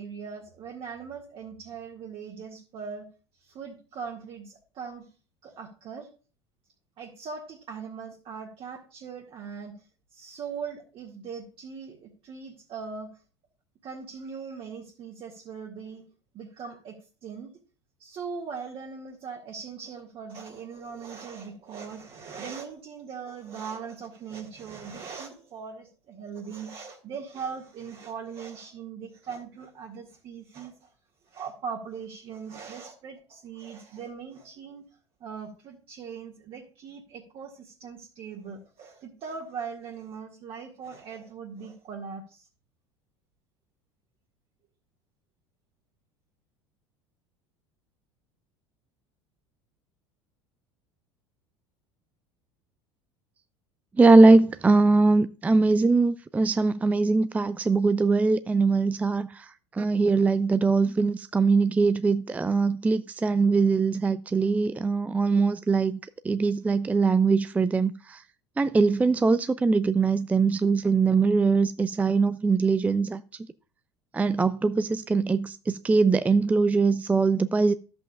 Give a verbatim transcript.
areas when animals entire villages for food conflicts con- occur. Exotic animals are captured and sold if their tre- treats uh, continue. Many species will be become extinct. So wild animals are essential for the environmental because they maintain the balance of nature. They keep forests healthy. They help in pollination. They control other species uh, populations. They spread seeds. They maintain uh, food chains. They keep ecosystems stable. Without wild animals, life on Earth would be collapse. Yeah, like um, amazing, uh, some amazing facts about the wild animals are uh, here. Like the dolphins communicate with uh, clicks and whistles. Actually, uh, almost like it is like a language for them. And elephants also can recognize themselves in the mirrors, a sign of intelligence actually. And octopuses can ex- escape the enclosures, solve the puzzle,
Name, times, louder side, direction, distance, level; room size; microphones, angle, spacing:
voice 1, 0.0-3.1 3.4-5.1 5.4-6.1 7.0-9.9 10.1-13.2 13.8-16.1 16.3-17.5 18.0-30.9 31.2-34.8 35.2-42.5, right 6 dB, 40° right, 1.9 m, -40 dB
voice 2, 54.0-66.0 66.2-68.2 68.6-73.2 74.1-77.7, right 4 dB, 10° right, 0.4 m, -22 dB
13.5 x 7.9 x 2.4 m
figure-of-eight pair, 70°, 14 cm